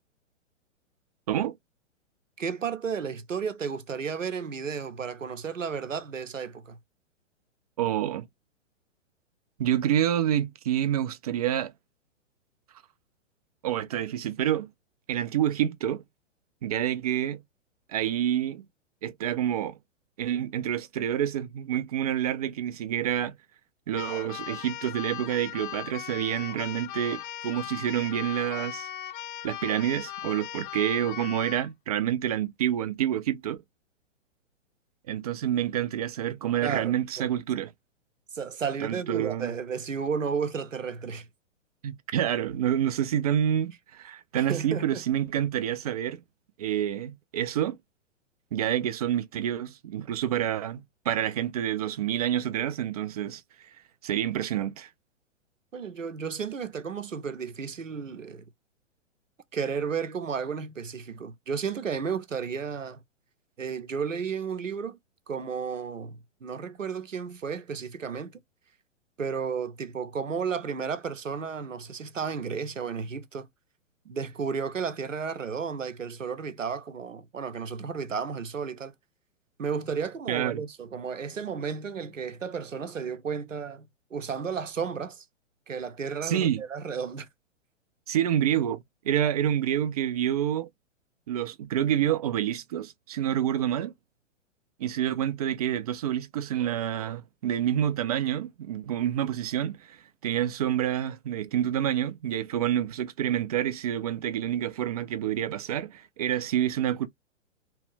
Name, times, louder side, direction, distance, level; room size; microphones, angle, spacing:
voice 1, 2.4-6.8 36.6-37.3 38.3-41.3 44.4-45.0 55.7-58.5 59.5-63.0 63.6-65.0 65.3-68.4 69.2-73.5 74.1-78.9 79.6-85.2 85.7-87.3, right 6 dB, 85° right, 0.7 m, -33 dB
voice 2, 7.8-8.3 9.6-11.7 13.6-14.7 15.1-16.0 16.6-17.4 17.9-18.6 19.0-19.8 20.2-23.3 23.9-28.9 29.4-33.6 35.1-37.7 38.8-39.5 41.8-46.2 46.6-47.8 48.5-53.4 54.0-54.9 80.3-80.6 86.2-86.6 88.1-90.7 91.3-93.9 94.8-100.0 100.2-107.1, right 10 dB, 35° right, 0.4 m, -28 dB
Keyboard (musical), 23.9-31.7, left 12 dB, 45° left, 0.5 m, -38 dB
3.0 x 2.4 x 3.2 m
figure-of-eight pair, 115°, 38 cm